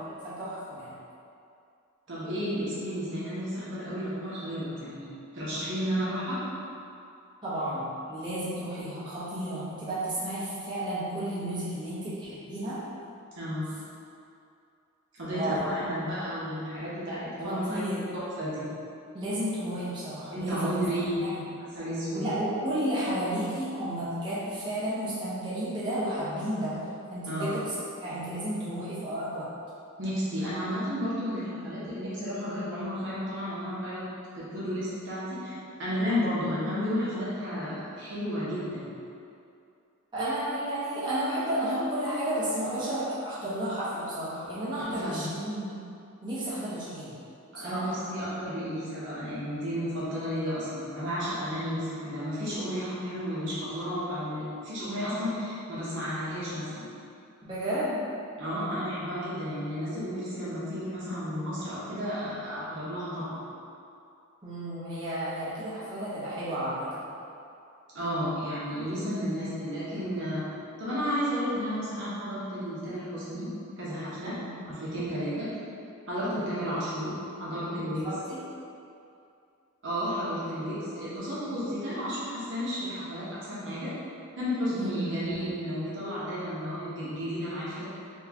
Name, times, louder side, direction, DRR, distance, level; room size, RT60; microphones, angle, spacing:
voice 1, 0.2-0.9 7.4-12.8 15.3-16.0 17.4-18.0 19.1-20.8 21.2-21.4 22.1-26.8 27.1-27.7 28.0-29.5 40.1-45.7 46.2-47.1 47.6-48.0 57.4-58.0 64.4-67.1 74.4-74.6 75.2-75.4 77.7-78.4 84.7-85.1, right 1 dB, 20° right, -12 dB, 1.0 m, -32 dB
voice 2, 2.1-5.1 5.3-6.4 13.4-13.7 15.2-17.8 18.1-18.6 20.3-21.2 21.7-22.3 27.3-27.5 30.0-34.0 34.3-38.9 44.9-45.3 47.5-56.9 58.4-63.4 67.9-70.4 70.8-73.5 73.8-74.4 74.6-75.5 76.1-77.1 77.4-78.2 79.8-83.9 84.4-87.8, equal, 60° right, -10 dB, 0.9 m, -32 dB
4.4 x 2.3 x 2.8 m, 2.5 s
head